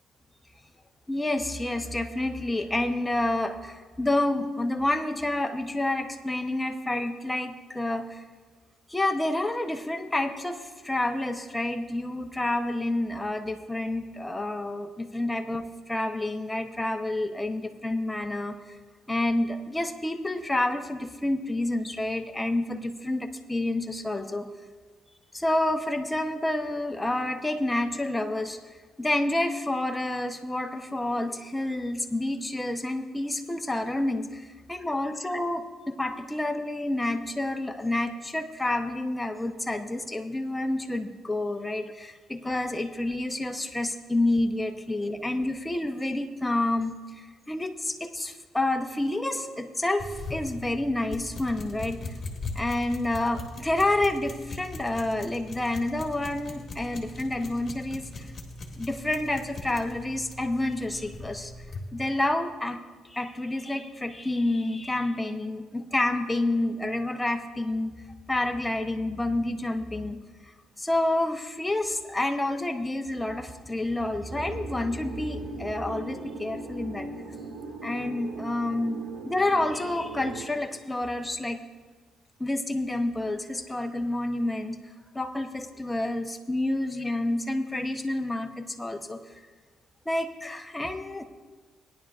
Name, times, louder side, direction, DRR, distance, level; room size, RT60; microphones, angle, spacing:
voice 1, 1.1-8.2 8.9-18.8 19.1-24.5 25.3-52.0 52.5-58.3 58.7-61.5 61.9-62.8 63.1-67.9 68.3-70.5 70.8-77.1 77.8-79.0 79.2-81.6 82.4-84.8 85.1-89.4 90.1-91.2, left 1 dB, 10° left, 5 dB, 0.7 m, -29 dB
sound 1, 50.0-61.9, left 2 dB, 35° left, 1.6 m, -40 dB
sound 2, 74.3-80.4, right 3 dB, 75° right, 1.7 m, -40 dB
18.0 x 10.5 x 2.4 m, 1.4 s
cardioid pair, 130°, 0 cm